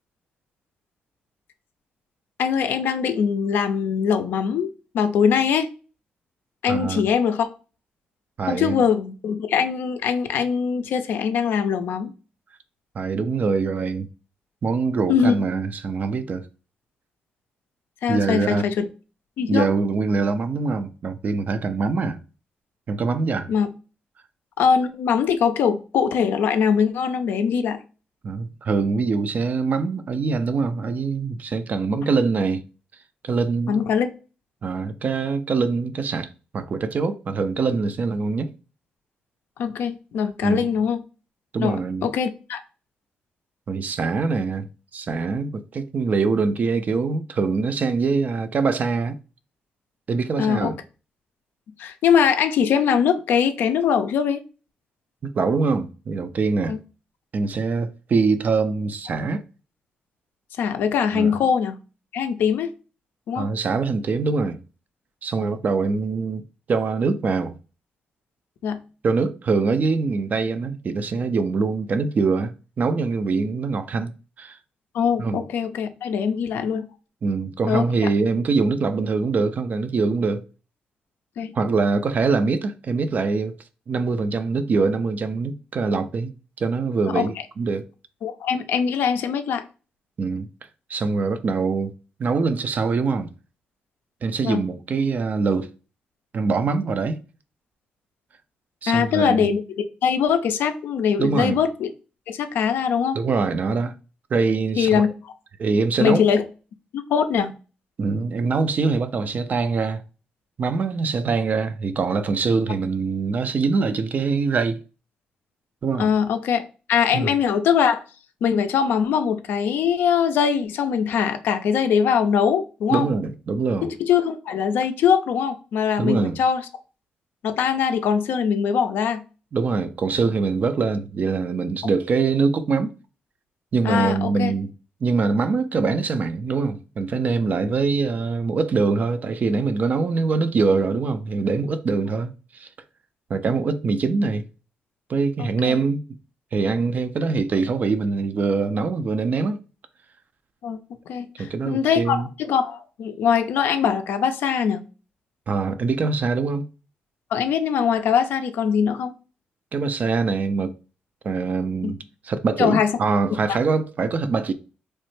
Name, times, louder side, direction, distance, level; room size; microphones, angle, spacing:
voice 1, 2.4-5.7 6.6-7.5 8.5-12.1 15.1-15.3 18.0-18.9 19.4-19.7 23.5-23.7 24.6-27.8 33.7-34.1 39.6-41.0 41.6-42.6 50.4-50.7 51.8-54.4 56.7-56.8 60.6-61.8 62.1-62.7 63.3-63.5 65.4-65.5 68.6-68.8 74.9-76.9 77.7-77.8 81.4-81.5 87.1-87.3 88.2-89.6 94.4-94.6 98.9-99.6 100.0-101.9 102.3-103.2 104.8-105.1 106.0-106.4 106.9-107.5 116.0-116.6 116.9-118.0 118.4-123.1 123.8-126.6 127.4-129.2 133.8-134.5 145.4-145.8 150.6-150.8 151.1-154.8 157.3-159.1 161.8-161.9 162.6-162.9, left 7 dB, 80° left, 0.3 m, -22 dB
voice 2, 6.7-7.0 8.4-8.8 13.0-14.1 14.6-16.5 18.1-18.7 19.5-22.2 22.9-23.5 28.2-32.6 33.2-33.8 34.6-38.5 40.4-40.7 41.5-42.1 43.7-44.7 44.9-49.2 50.1-50.8 55.2-56.8 57.3-59.4 61.1-61.4 63.3-64.6 65.2-67.6 69.0-74.1 74.4-74.6 75.2-75.4 77.2-80.4 81.5-83.5 83.9-86.3 86.6-87.9 90.2-90.5 90.9-91.9 92.2-93.3 94.2-95.7 96.3-97.2 98.8-99.5 101.2-101.6 103.2-104.0 104.3-105.0 105.6-106.2 108.0-110.0 110.6-114.8 115.8-116.1 117.1-117.3 122.9-123.9 126.0-126.4 129.5-132.9 133.7-134.7 135.0-142.7 143.3-144.4 145.1-146.0 146.5-149.6 151.4-152.3 155.5-156.7 159.7-160.8 161.2-162.0 162.2-164.5, right 4 dB, 55° right, 0.4 m, -23 dB
3.1 x 2.1 x 3.1 m
cardioid pair, 60°, 3 cm